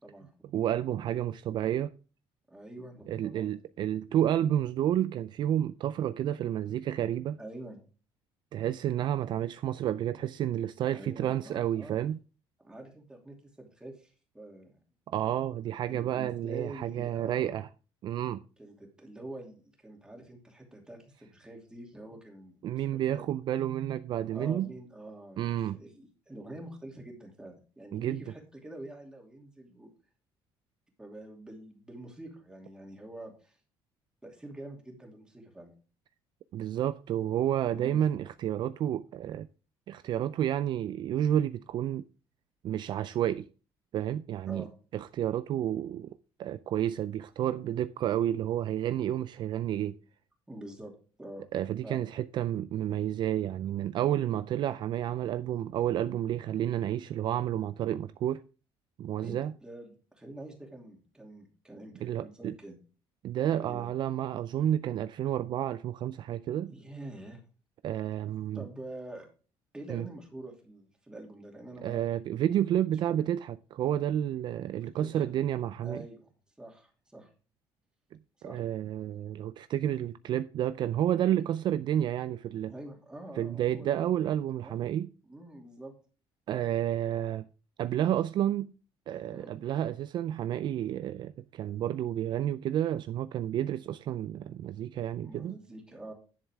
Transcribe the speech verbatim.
طبعا. والبوم حاجه مش طبيعيه. ايوه ال طبعا. ال التو البومز دول كان فيهم طفره كده في المزيكا غريبه. ايوه تحس انها ما اتعملتش في مصر قبل كده، تحس ان الستايل فيه ايوه ترانس اه قوي، اه. فاهم؟ عارف انت اغنيه لسه بتخاف؟ آه، اه دي حاجه دي بقى اللي هي بالنسبه لي حاجه اه رايقه. امم كانت اللي هو ال- كانت عارف انت الحته بتاعت لسه بتخاف دي اللي هو كان مين بيقول فيها. بياخد باله منك بعد اه مني. مين اه ال... امم ال... الاغنيه مختلفه جدا فعلا، يعني بيجي في جدا. حته كده ويعلى وينزل و... فب- بال... بالموسيقى يعني يعني هو تأثير جامد جدا بالموسيقى فعلا. بالظبط، وهو امم دايما اختياراته آه اختياراته يعني يوجوالي بتكون مش عشوائي، فاهم؟ يعني اه اختياراته آه كويسة، بيختار بدقة قوي اللي هو هيغني ايه ومش هيغني ايه. بالظبط اه آه فدي كانت فعلا. حتة م- مميزاه. يعني من أول ما طلع حماية عمل ألبوم، أول ألبوم ليه خلينا نعيش اللي هو عمله مع طارق مدكور امتى موزع. ده؟ خلينا نعيش ده كان كان كان امتى؟ كان اللي سنة كام ده تقريبا؟ على ما أظن كان ألفين وأربعة ألفين وخمسة حاجة كده. ياه. آم، طب آه، ايه الاغاني مم. المشهورة في ال... في الالبوم ده؟ لان انا ما آه فيديو كليب مش بتاع فاكر. بتضحك هو ده ال- اللي كسر بتضحك. الدنيا مع حماقي. ايوه صح صح صح. آه لو تفتكر الكليب ده كان هو ده اللي كسر الدنيا يعني في ال... ايوه اه في اه بداية هو ده ده أول ال... ألبوم ايوه. لحماقي. امم بالظبط. آه قبلها أصلا، آه امم قبلها أساسا حماقي آه كان برضو بيغني وكده، عشان هو كان بيدرس أصلا مزيكا يعني كده. مزيكا اه.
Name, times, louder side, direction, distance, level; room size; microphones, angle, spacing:
voice 1, 0.5-1.9 3.1-7.4 8.5-12.2 15.1-17.7 18.0-18.4 22.6-24.7 25.4-25.8 27.9-28.2 36.5-39.5 39.9-42.0 42.6-43.5 43.9-44.6 44.9-46.1 46.4-50.0 51.5-58.4 59.0-59.5 62.0-62.6 63.2-66.7 67.8-68.7 69.9-70.1 71.8-76.0 78.4-82.7 83.4-85.1 86.5-87.4 87.8-88.7 89.1-95.6, right 11 dB, 50° right, 0.4 m, -30 dB
voice 2, 2.5-3.5 7.4-7.8 10.9-12.0 12.6-14.8 15.9-17.6 18.6-23.2 24.3-29.9 31.0-33.6 34.2-35.7 37.7-38.0 44.5-44.7 50.5-50.9 51.2-51.4 51.8-52.0 54.3-54.4 59.2-62.8 63.5-63.9 66.7-67.4 68.5-69.3 69.7-72.1 73.1-73.2 74.7-75.2 75.8-76.3 76.6-77.3 78.4-78.6 82.7-84.1 84.6-84.8 85.3-85.9 89.3-89.6 95.2-96.1, right 1 dB, 10° right, 2.7 m, -46 dB
10.5 x 7.3 x 3.5 m
cardioid pair, 140°, 10 cm